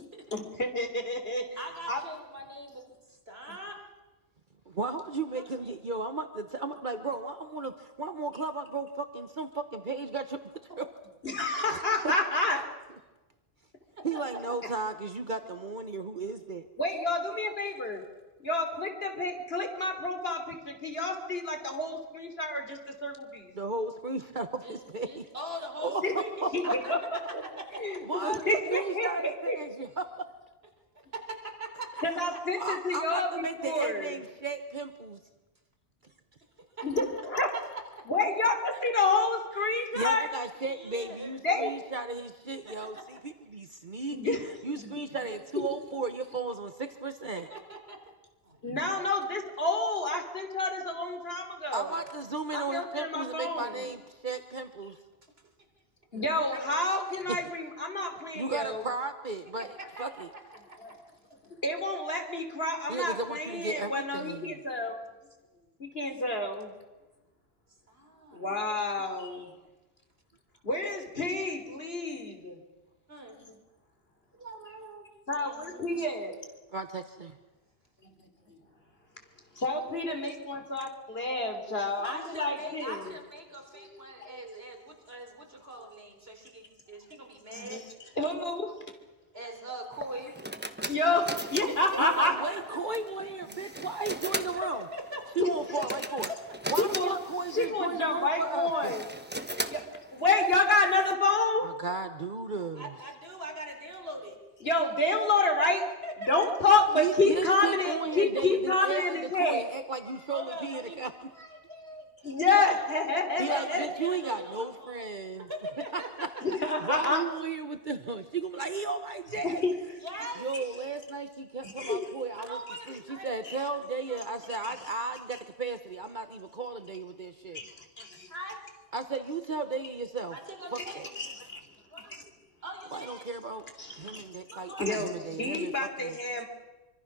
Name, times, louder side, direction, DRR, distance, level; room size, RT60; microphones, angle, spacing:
voice 1, 0.3-1.5 1.9-2.0 11.2-12.6 16.8-18.0 18.4-23.5 26.0-26.1 26.5-27.0 27.3-27.4 27.7-29.6 32.0-34.2 36.8-37.5 38.1-40.3 41.4-41.7 44.1-44.5 44.8-44.9 48.6-51.9 52.5-53.8 56.1-58.9 60.8-60.9 61.6-65.0 65.8-66.7 68.3-69.5 70.6-72.6 75.3-76.3 78.5-78.6 79.6-83.1 87.5-87.8 88.2-88.7 90.8-91.3 91.5-92.3 95.4-95.5 96.8-97.1 97.5-99.1 99.7-99.8 100.1-101.7 104.6-105.8 106.3-109.6 112.2-113.9 116.4-117.2 119.4-119.7 121.6-122.0 122.7-122.8 123.4-123.5 124.6-124.7 127.5-128.3 131.1-131.6 132.1-132.2 133.8-134.2 134.8-136.5, left 2 dB, 70° left, 5 dB, 3.4 m, -29 dB
voice 2, 1.6-2.8 3.1-3.8 5.3-5.8 14.0-14.4 24.6-24.8 25.0-26.9 27.3-27.8 31.1-32.0 36.8-36.9 37.5-38.0 40.2-40.3 40.7-41.4 42.6-43.0 47.4-48.0 48.4-48.6 52.4-53.0 55.2-55.3 56.1-56.2 56.5-56.8 59.8-60.1 60.3-61.0 67.9-68.4 69.0-69.4 73.1-73.4 74.4-75.1 75.3-75.8 80.1-80.3 81.7-87.8 89.3-90.4 90.6-91.3 91.7-92.0 92.5-92.8 94.7-95.5 95.9-96.5 102.7-104.4 106.0-106.5 108.1-108.4 108.8-109.0 110.0-111.0 111.3-112.9 113.4-115.1 115.3-116.9 120.0-120.5 122.4-123.3 123.6-124.5 128.3-128.6 130.3-131.2 131.9-133.2 134.0-134.2 134.5-135.0, right 1 dB, 70° right, 3 dB, 4.3 m, -42 dB
voice 3, 4.7-10.4 10.8-10.9 11.7-12.1 14.0-16.7 23.5-25.3 25.8-26.5 28.0-30.3 32.5-35.2 39.9-44.4 44.6-47.5 51.7-55.0 57.3-57.4 58.3-60.3 62.9-64.6 76.7-77.4 92.0-94.8 95.4-96.3 96.7-98.9 101.6-102.9 106.9-111.1 113.4-115.5 115.9-116.3 116.8-119.6 120.4-122.6 122.9-127.6 128.9-130.4 130.7-131.1 132.9-133.7 134.0-136.2, right 3 dB, 50° right, 8 dB, 1.2 m, -35 dB
sound 1, 89.9-101.1, right 1 dB, 10° right, 1.1 m, -39 dB
26.0 x 25.0 x 6.1 m, 1.1 s
omnidirectional pair, 1.1 m